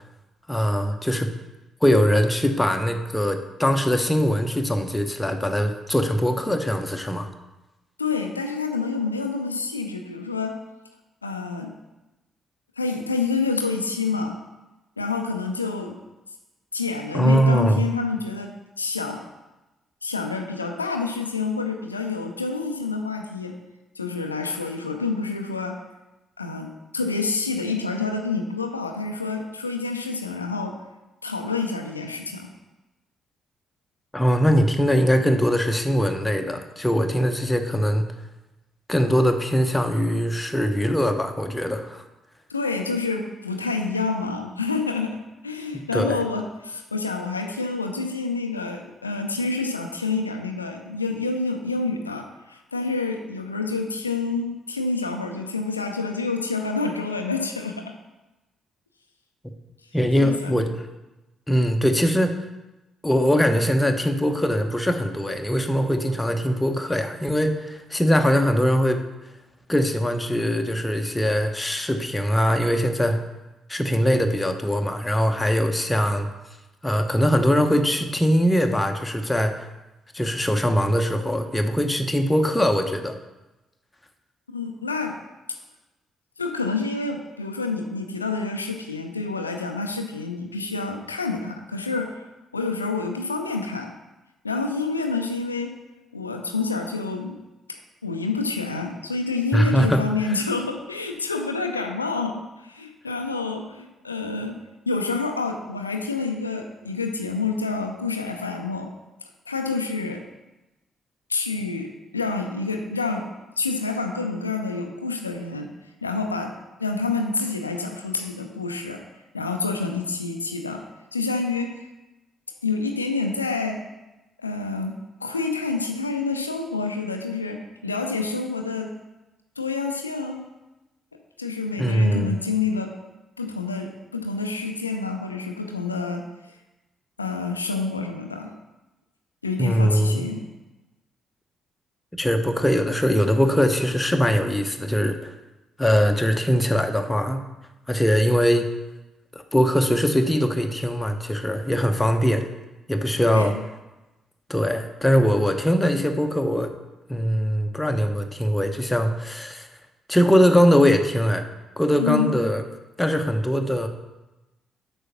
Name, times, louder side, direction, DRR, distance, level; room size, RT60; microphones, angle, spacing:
voice 1, 0.5-1.3 1.8-7.3 17.1-17.9 34.1-38.0 38.9-42.0 45.9-46.2 59.9-60.7 61.5-62.3 63.0-69.1 69.7-73.2 73.7-76.3 76.8-79.6 80.1-83.1 99.5-100.0 131.8-132.3 139.6-140.3 142.1-145.3 145.8-147.4 147.9-148.7 149.3-152.4 152.9-153.5 154.5-156.7 157.1-159.7 160.1-161.4 161.8-162.6 163.0-163.9, equal, 10° left, 5 dB, 1.0 m, -21 dB
voice 2, 8.0-10.6 11.2-11.7 12.8-14.4 15.0-16.0 16.7-19.2 20.0-23.6 24.0-25.8 26.4-30.8 31.2-32.5 42.5-45.2 45.4-57.9 60.1-60.7 84.5-85.2 86.4-92.2 92.5-93.9 94.4-95.7 96.1-97.4 97.7-104.6 104.9-108.9 109.5-110.2 111.3-113.3 113.6-115.7 116.0-116.5 116.8-119.0 119.3-120.8 121.1-121.9 122.6-123.8 124.4-128.9 129.6-130.4 131.4-132.9 133.4-136.6 137.2-138.6 139.4-140.5 153.3-153.6 162.0-162.4, left 4 dB, 85° left, 5 dB, 0.4 m, -28 dB
8.1 x 5.4 x 5.9 m, 1.0 s
figure-of-eight pair, 40°, 0 cm